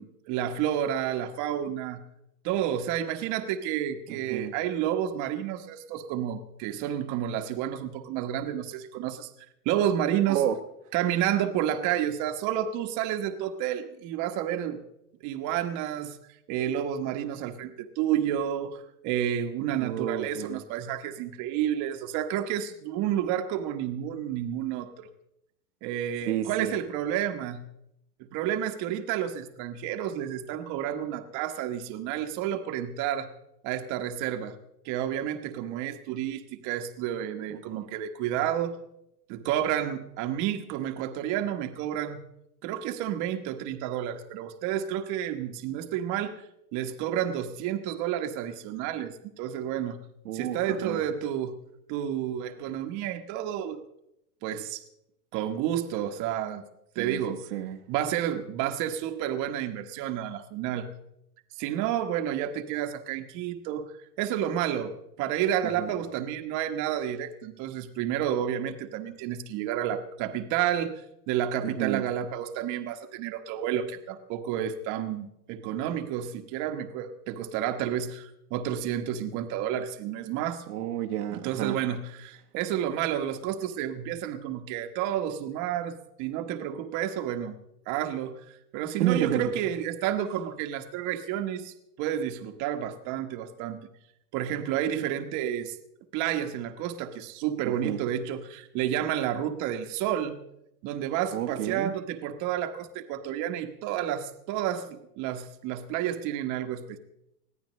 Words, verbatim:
la flora, la fauna, todo. O sea, imagínate que, que Ujú. hay lobos marinos, estos como que son como las iguanas un poco más grandes, no sé si conoces, lobos marinos Oh, caminando por la calle. O sea, solo tú sales de tu hotel y vas a ver iguanas, eh, lobos marinos al frente tuyo, eh, una naturaleza, unos oh, paisajes increíbles. O sea, creo que es un lugar como ningún, ningún otro. Eh, sí, ¿cuál es el sí. problema? El problema es que ahorita a los extranjeros les están cobrando una tasa adicional solo por entrar a esta reserva, que obviamente como es turística, es de, de- como que de cuidado, te cobran a mí como ecuatoriano, me cobran, creo que son veinte o treinta dólares, pero a ustedes creo que, si no estoy mal, les cobran doscientos dólares adicionales. Entonces, bueno, si está Ufa, dentro de tu, tu economía y todo, pues con gusto, o sea, te sí, sí, digo, sí. va a ser, va a ser súper buena inversión a la final. Si no, bueno, ya te quedas acá en Quito. Eso es lo malo. Para ir a Ujú. Galápagos también no hay nada directo. Entonces, primero, obviamente, también tienes que llegar a la capital. De la capital a Ujú. Galápagos también vas a tener otro vuelo que tampoco es tan económico. Siquiera me cue- te costará tal vez otros ciento cincuenta dólares, si no es más. Oh, ya, Entonces, ajá. bueno, eso es lo malo, los costos se empiezan como que todo sumar, si no te preocupa eso, bueno, hazlo. Pero si no, yo creo que estando como que en las tres regiones puedes disfrutar bastante, bastante. Por ejemplo, hay diferentes playas en la costa que es súper bonito, de Ujú. hecho, le llaman la Ruta del Sol, donde vas Ok. paseándote por toda la costa ecuatoriana y todas las, todas las, las playas tienen algo especial.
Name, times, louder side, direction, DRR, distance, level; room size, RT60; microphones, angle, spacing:
voice 1, 0.0-2.0 2.4-9.3 9.6-10.4 10.9-14.8 15.2-16.2 16.5-25.1 25.8-27.6 28.2-33.3 33.6-34.6 34.8-38.8 39.3-42.2 42.6-46.4 46.7-50.0 50.3-51.5 51.9-53.8 54.4-54.8 55.3-56.6 56.9-57.5 57.9-60.9 61.6-80.6 81.3-87.6 87.9-88.4 88.7-93.8 94.3-95.8 96.1-100.4 100.8-107.0, right 10 dB, 40° right, 6 dB, 1.3 m, -30 dB
voice 2, 4.1-4.5 10.3-10.6 19.8-20.6 26.3-26.8 37.7-37.8 50.2-51.0 57.0-57.8 65.6-66.0 71.6-72.1 80.7-81.8 89.0-89.5 97.6-98.0 101.3-101.9, right 11 dB, 75° right, 4 dB, 1.3 m, -30 dB
20.5 x 14.5 x 3.2 m, 0.82 s
hypercardioid pair, 125°, 46 cm